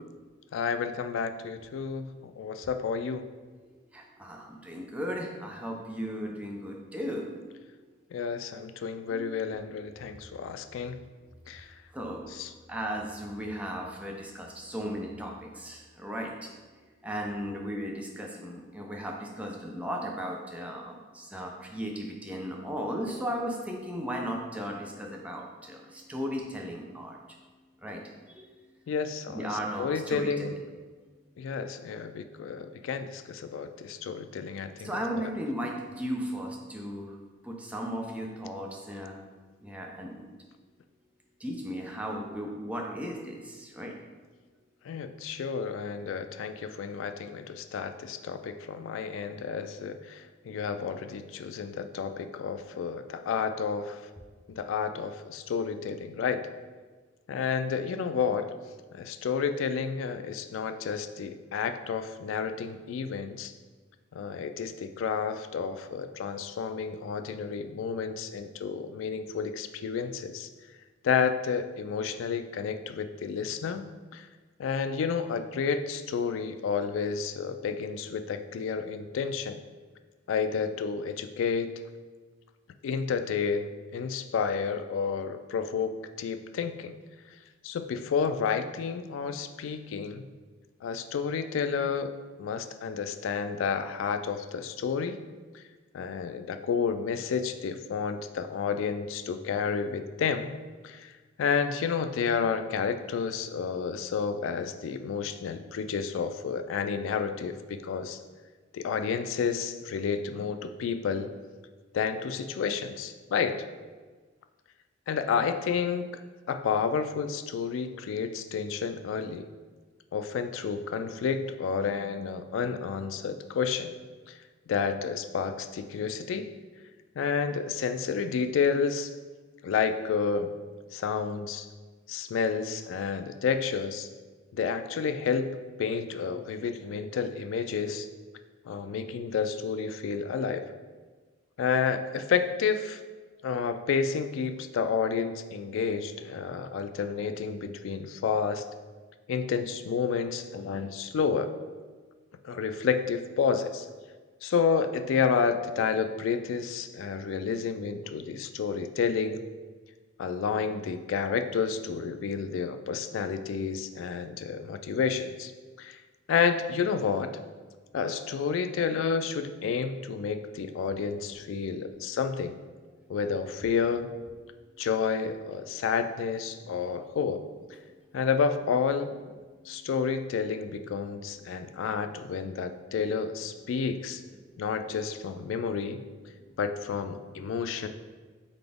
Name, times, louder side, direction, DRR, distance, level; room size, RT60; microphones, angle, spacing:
voice 1, 0.5-3.2 8.1-11.0 11.5-11.7 12.3-12.5 28.9-30.6 31.4-35.3 44.9-54.0 54.5-56.4 57.3-58.5 58.9-63.5 64.1-70.5 71.0-73.8 74.1-74.3 74.6-79.6 80.3-81.8 82.8-86.9 87.6-90.3 90.8-95.2 95.9-100.5 100.8-101.1 101.4-108.2 108.7-111.3 111.9-113.6 115.1-116.1 116.5-119.5 120.1-123.9 124.7-126.5 127.2-129.1 129.6-130.5 130.9-131.7 132.1-134.1 134.5-138.1 138.7-140.6 141.6-143.0 143.4-148.7 149.3-151.5 152.4-153.9 154.4-159.4 160.2-165.5 165.8-166.0 166.3-167.3 167.9-172.6 173.1-174.1 174.8-177.5 178.1-179.1 179.7-184.2 184.6-186.0 186.6-187.9, left 6 dB, 75° left, 9 dB, 0.3 m, -30 dB
voice 2, 3.9-7.3 9.1-9.4 11.9-12.4 12.7-16.5 17.0-27.2 27.8-28.0 28.3-28.5 29.3-30.5 34.8-37.1 37.4-39.2 39.6-40.3 41.4-43.9 175.6-175.7 186.3-186.4 187.4-187.5, equal, 5° right, 0 dB, 0.5 m, -36 dB
4.0 x 3.7 x 3.5 m, 1.4 s
head